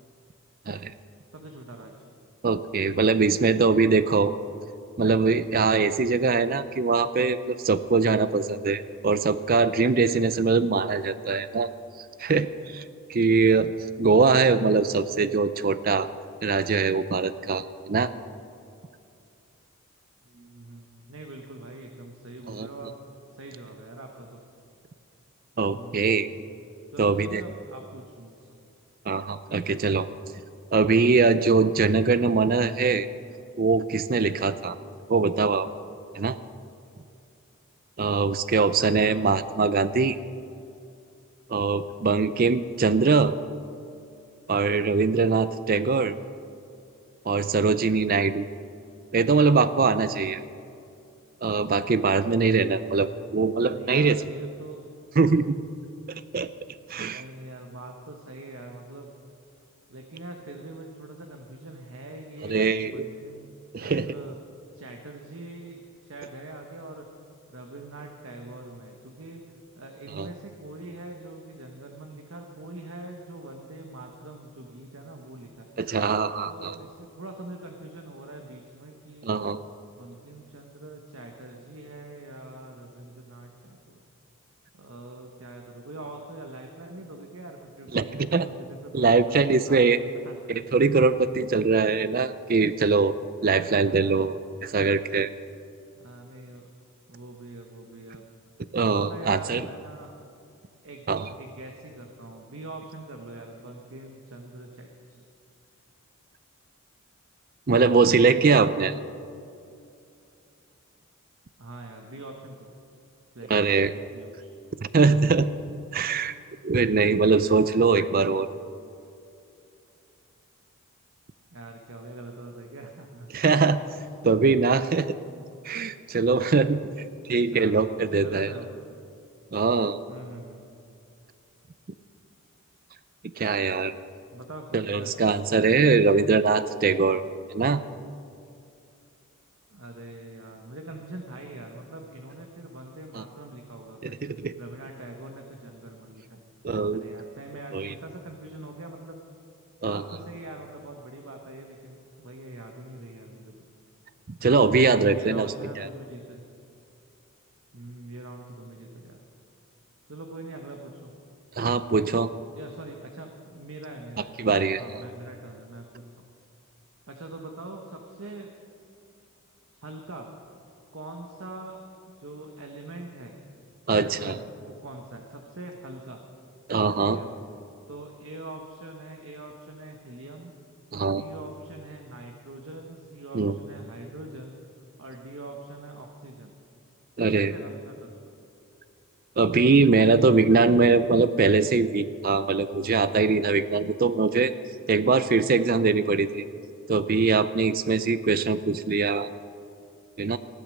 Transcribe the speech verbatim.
अरे, सबसे छोटा राज्य। ओके, मतलब इसमें तो अभी देखो, मतलब यहाँ ऐसी जगह है ना कि वहाँ पे मतलब सबको जाना पसंद है, और सबका ड्रीम डेस्टिनेशन मतलब माना जाता है ना कि गोवा है मतलब सबसे जो छोटा राज्य है वो भारत का, है ना। हम्म, नहीं बिल्कुल भाई, एकदम सही बोल रहे हो आप। हाँ, सही जवाब है यार आपका तो। ओके। तो चलो अभी पूछो, देख, अब आप पूछो मुझसे। हाँ हाँ, ओके चलो। अभी अ, जो जनगण मन है वो किसने लिखा था, वो बताओ आप, है ना। अ, उसके ऑप्शन है महात्मा गांधी, अ, बंकिम चंद्र, और रविंद्रनाथ टैगोर, और सरोजिनी नायडू। ये तो मतलब आपको आना चाहिए। अ, बाकी भारत में नहीं रहना, मतलब वो मतलब नहीं रह यार ये तो, सकते नहीं यार बात तो सही है यार, मतलब लेकिन यार फिर भी मुझे थोड़ा सा कंफ्यूजन है। अरे, ये बंकिम चंद्र चैटर्जी शायद है आगे, और रविन्द्रनाथ टैगोर में, क्योंकि अ, हाँ इनमें से कोई है जो कि जनगण मन लिखा, और कोई है जो वंदे मातरम जो गीत है ना वो लिखा था। अच्छा, हाँ हाँ हाँ तो इसलिए थोड़ा सा मुझे कंफ्यूजन हो रहा है बीच में हाँ कि हाँ। बंकिम चंद्र चैटर्जी है या रविंद्रनाथ टैगोर। अ, क्या है तभी, कोई और कोई लाइफ लाइन नहीं दोगे क्या यार, मैं क्योंकि ये कंफ्यूजन में बहुत लाइफ लाइन इसमें ये, फंसा था। ये थोड़ी करोड़पति चल रहा है ना कि चलो लाइफ लाइन ले लो, ऐसा करके। हाँ नहीं, वो भी है वो भी है। तो मैं यार आंसर, मैं ना एक हाँ, एक गैस ही करता हूँ, बी ऑप्शन कर लो यार, बंकिम चंद्र चैटर्जी। मतलब वो सिलेक्ट किया आपने। हाँ यार बी ऑप्शन सिलेक्ट कर अरे लो, बी ऑप्शन। नहीं, मतलब सोच लो एक बार और। यार क्या हो गया, गलत हो था क्या? तभी ना, चलो ठीक है, अच्छा, लॉक कर देता गलत है। है वो। हाँ, हम्म हम्म हम्म। क्या यार। बताओ फिर चलो, क्या है। इसका आंसर है रविंद्रनाथ टैगोर, है ना। अरे यार मुझे कंफ्यूजन था ही यार, मतलब इन्होंने फिर वंदे हाँ। मातरम लिखा होगा, फिर रविन्द्रनाथ टैगोर ने फिर जनगण मन लिखा है। अ, अरे यार सही में यार वही। हल्का सा कंफ्यूजन हो गया, मतलब बात तो हाँ, सही है यार, मतलब बहुत बड़ी बात है ये, लेकिन वही है, याद ही नहीं रही यार मुझे तो। चलो अभी याद रख ये लेना राउंड तो उसकी यार क्या। तुम ही जीते। हम्म ये राउंड तो तुम ही जीते यार। चलो कोई नहीं, अगला पूछो। हाँ, पूछो। या सॉरी, अच्छा मेरा है मेरा है। आपकी बारी है, हाँ हाँ। मैं, मेरा टर्न है, मैं पूछता हूँ। अच्छा तो बताओ, सबसे हल्का कौन सा जो एलिमेंट है अच्छा, वो वो कौन सा है सबसे हल्का। हाँ हाँ ठीक है, तो ए ऑप्शन है ए ऑप्शन है हीलियम, बी हाँ। ऑप्शन है नाइट्रोजन, सी हम्म, ऑप्शन है हाइड्रोजन, और डी ऑप्शन है ऑक्सीजन। अरे, सबसे हल्का। अभी मेरा तो विज्ञान में मतलब पहले से ही वीक था, मतलब मुझे आता ही नहीं था विज्ञान में, तो मुझे एक बार फिर से एग्जाम देनी पड़ी थी। तो अभी आपने इसमें से क्वेश्चन पूछ लिया, है ना।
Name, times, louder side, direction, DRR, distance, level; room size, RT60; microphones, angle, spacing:
voice 1, 1.3-2.0 20.2-23.0 23.3-24.4 25.5-26.2 26.9-28.6 38.7-39.3 53.2-54.8 55.4-55.5 56.9-59.1 59.9-63.5 63.8-64.4 64.7-67.1 67.5-69.4 69.8-75.7 76.4-79.3 79.9-84.1 84.7-90.5 90.8-91.0 91.8-92.2 93.7-94.3 95.9-96.7 97.1-98.3 98.9-100.2 100.8-101.1 101.3-105.3 111.6-112.7 113.3-114.5 121.5-123.3 127.5-127.8 128.2-128.9 130.1-130.6 134.3-135.2 139.7-144.2 144.6-146.4 146.9-149.2 149.8-153.7 155.1-156.5 157.7-159.2 160.1-161.1 162.5-166.3 167.1-168.5 169.7-170.3 170.9-171.9 172.2-173.4 173.9-176.2 177.0-177.3 177.9-180.5 181.0-184.6 185.0-186.5 187.2-188.3, right 2 dB, 60° right, 2 dB, 1.1 m, -43 dB
voice 2, 2.4-4.3 5.0-11.7 12.2-12.8 13.1-13.7 14.0-16.1 16.4-18.1 22.5-22.7 25.6-26.3 27.0-27.4 29.1-30.1 30.7-33.1 33.6-34.8 35.1-35.7 36.1-36.4 38.0-40.2 41.5-43.3 44.5-46.2 47.3-48.4 49.1-50.4 51.4-54.2 55.2-55.6 56.3-56.5 56.9-57.2 62.4-62.9 63.7-64.1 70.2-70.3 75.8-76.7 79.2-79.6 87.9-88.5 88.9-90.0 90.5-93.1 93.4-95.3 98.7-99.7 101.1-101.3 107.7-109.0 113.5-113.9 114.9-115.5 115.9-116.4 116.6-118.5 123.3-123.8 124.2-125.1 125.6-126.8 127.3-128.5 129.5-130.0 133.4-133.9 134.7-137.2 137.5-137.8 143.2-143.3 144.0-144.5 146.6-147.0 147.7-147.9 149.8-150.0 154.3-155.5 155.8-155.9 161.6-162.3 164.4-164.8 173.9-174.3 176.7-177.2 180.9-181.2 183.3-183.5 187.2-187.5 189.4-194.5 194.9-196.4 196.9-199.3 200.2-200.4, right 4 dB, 40° right, 14 dB, 0.5 m, -22 dB
15.5 x 11.5 x 6.4 m, 2.6 s
head